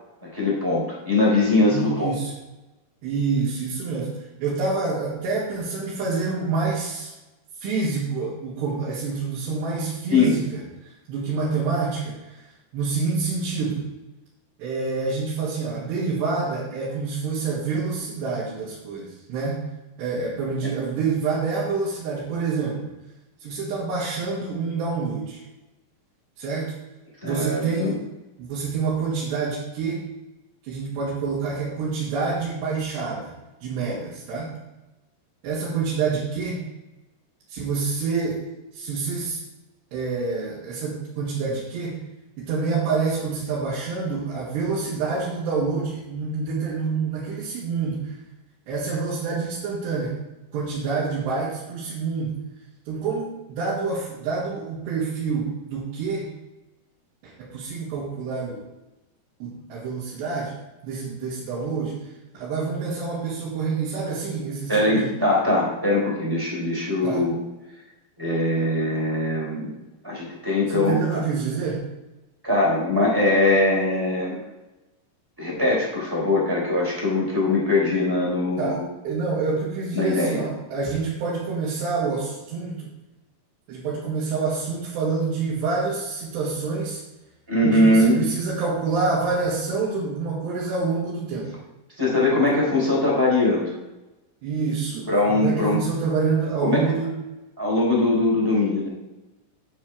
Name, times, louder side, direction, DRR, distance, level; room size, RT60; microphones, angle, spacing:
voice 1, 0.2-2.1 10.1-10.3 27.2-27.9 64.7-67.3 68.2-69.7 70.0-71.2 72.4-74.4 75.4-78.8 79.9-80.4 87.5-88.2 92.0-93.7 95.1-95.8 96.6-96.8 97.6-98.9, left 2 dB, 5° right, -4 dB, 3.5 m, -21 dB
voice 2, 1.7-2.3 3.0-7.1 7.6-10.6 11.1-12.4 12.7-13.8 14.6-19.7 20.0-22.9 23.4-25.4 26.4-26.7 27.2-28.0 28.4-30.1 30.7-33.3 33.6-34.5 35.4-36.6 37.5-38.4 38.7-39.4 39.9-42.0 42.4-48.1 48.7-50.2 50.5-52.4 52.9-56.3 57.2-58.6 59.4-60.5 60.8-62.0 62.3-65.1 67.0-67.2 70.7-71.9 78.6-78.8 79.0-82.9 83.7-87.0 87.6-91.5 94.4-97.1, right 4 dB, 90° right, -8 dB, 4.4 m, -27 dB
11.5 x 8.9 x 3.4 m, 1.0 s
omnidirectional pair, 4.7 m